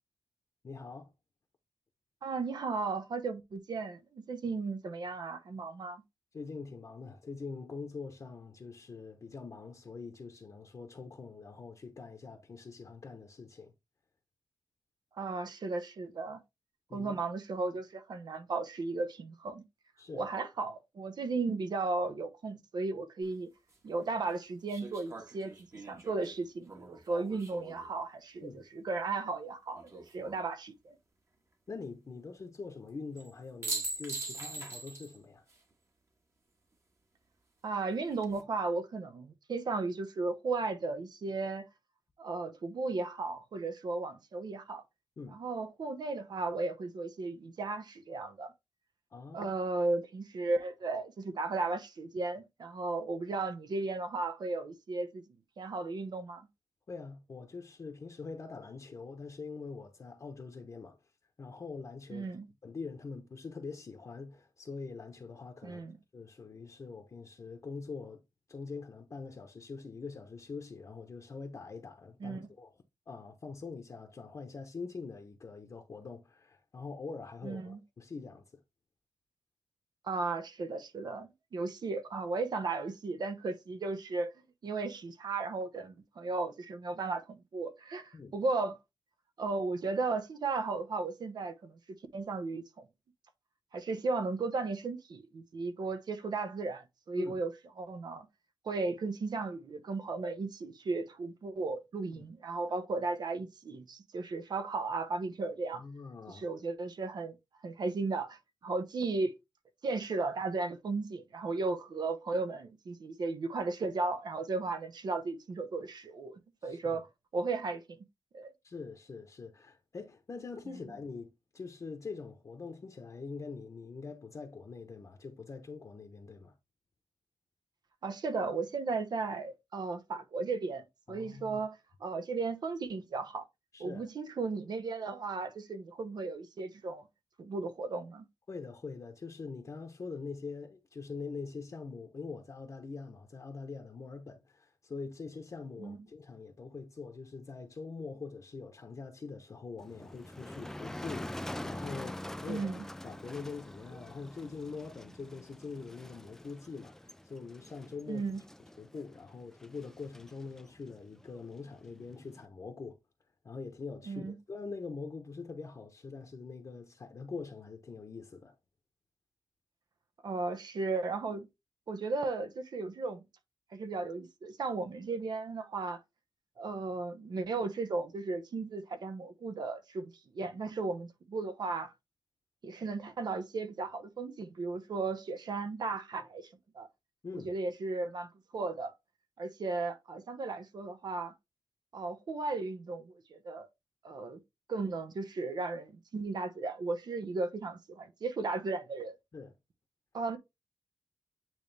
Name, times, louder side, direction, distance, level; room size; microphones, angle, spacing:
voice 1, 0.6-1.1 6.3-13.7 16.9-17.2 20.0-20.3 28.4-28.6 31.7-35.4 45.2-45.4 49.1-49.6 56.9-61.0 61.4-62.3 62.6-65.8 66.1-68.2 68.5-72.7 73.1-78.4 88.1-88.3 97.1-97.4 102.1-102.3 105.7-106.5 116.6-117.0 118.6-126.5 131.1-131.6 133.7-134.1 138.5-152.7 153.0-158.2 158.8-163.0 163.4-168.5 187.2-187.5 199.3-199.5, left 4 dB, 45° left, 0.9 m, -44 dB
voice 2, 2.2-6.0 15.2-16.4 16.9-19.6 20.1-23.5 23.8-31.0 37.6-41.6 42.2-44.8 45.3-48.5 49.3-55.2 55.6-56.5 62.1-62.5 65.6-66.0 72.2-72.5 77.4-77.8 80.0-84.3 84.6-88.8 89.4-91.8 92.1-92.9 93.7-97.5 97.8-98.3 98.6-105.8 106.3-107.4 107.6-109.3 109.8-118.0 118.3-118.5 128.0-133.5 133.8-137.0 137.4-138.3 145.8-146.0 152.5-152.8 158.1-158.4 164.1-164.4 170.2-171.5 171.9-173.2 173.7-176.0 176.6-181.9 182.6-186.5 186.7-186.9 187.3-188.9 189.4-191.3 191.9-193.7 194.0-194.4 194.7-199.2 200.1-200.4, right 3 dB, 65° right, 1.0 m, -35 dB
sound 1, 23.2-23.3 24.7-27.9 29.7-30.4 33.2-33.3 33.6-35.2 35.5-35.6 37.9-38.4, right 2 dB, 40° right, 1.6 m, -41 dB
Motor vehicle (road), 149.8-162.5, left 1 dB, 5° left, 0.3 m, -46 dB
9.0 x 3.2 x 3.3 m
wide cardioid pair, 125°, 8 cm